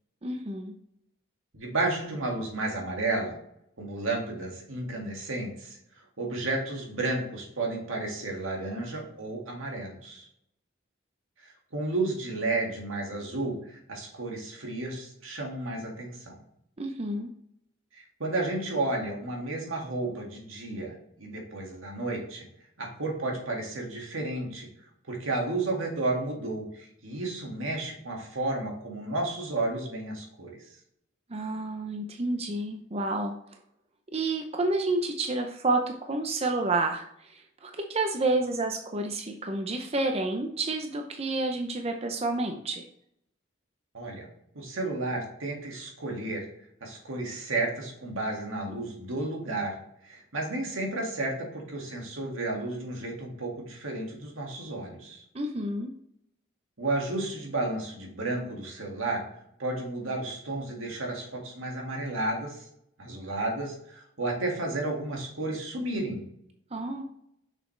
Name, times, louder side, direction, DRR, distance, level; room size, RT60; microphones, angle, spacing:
voice 1, 0.2-0.7 16.8-17.3 31.3-33.3 34.1-42.8 55.3-55.9 66.7-67.0, right 2 dB, 30° right, 4 dB, 0.6 m, -29 dB
voice 2, 1.5-3.4 3.8-5.8 6.2-10.3 11.4-16.4 17.9-22.5 22.8-24.7 25.1-30.6 43.9-44.3 44.5-46.5 46.8-49.8 50.0-55.2 56.8-59.3 59.6-62.6 63.0-66.2, right 2 dB, 85° right, 0 dB, 2.0 m, -32 dB
6.4 x 6.2 x 3.2 m, 0.73 s
head